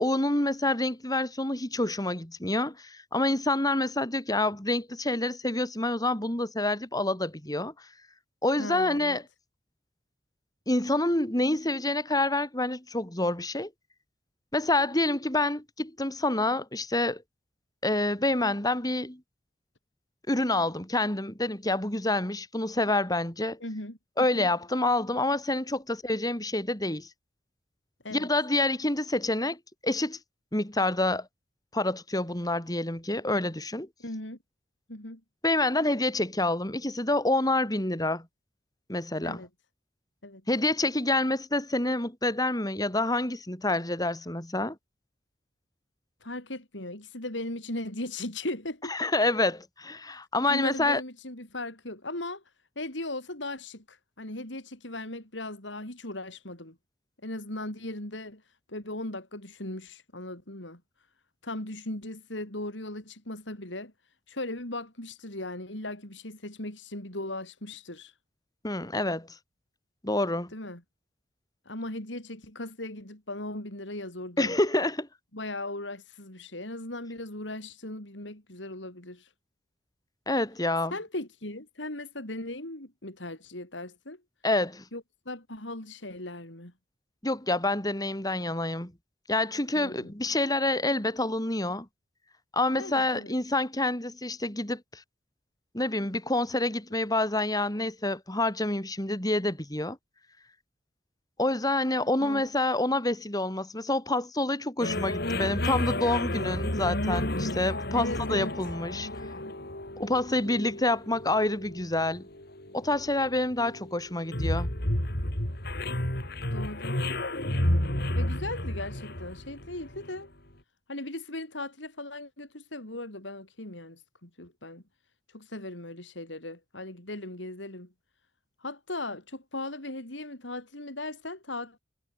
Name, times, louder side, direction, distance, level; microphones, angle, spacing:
voice 1, 0.0-7.7 8.4-9.2 10.7-13.7 14.5-17.2 17.8-19.2 20.3-23.6 24.2-27.1 28.1-30.2 30.5-31.3 31.7-33.9 35.4-38.3 38.9-39.4 40.5-44.8 48.9-51.0 68.6-69.3 70.0-70.5 74.4-75.1 80.3-80.9 84.4-84.8 87.2-88.9 89.3-91.9 92.5-95.0 95.7-100.0 101.4-109.1 110.0-112.2 112.7-114.7, left 2 dB, 20° left, 4.3 m, -27 dB
voice 2, 8.6-9.2 23.6-24.0 24.3-24.5 28.0-28.3 34.0-34.4 34.9-35.2 39.2-39.5 40.2-40.4 46.2-48.9 50.5-52.4 52.8-56.8 57.2-58.4 58.7-60.8 61.4-63.9 64.3-68.1 70.5-70.8 71.7-74.6 75.3-79.3 80.9-84.2 84.9-86.7 89.8-90.1 92.7-93.4 102.2-102.4 107.9-108.6 116.5-117.0 118.1-120.3 120.9-124.8 125.3-127.9 128.6-131.8, left 2 dB, 80° left, 6.1 m, -38 dB
sound 1, 104.8-120.2, left 1 dB, 60° left, 6.4 m, -31 dB
head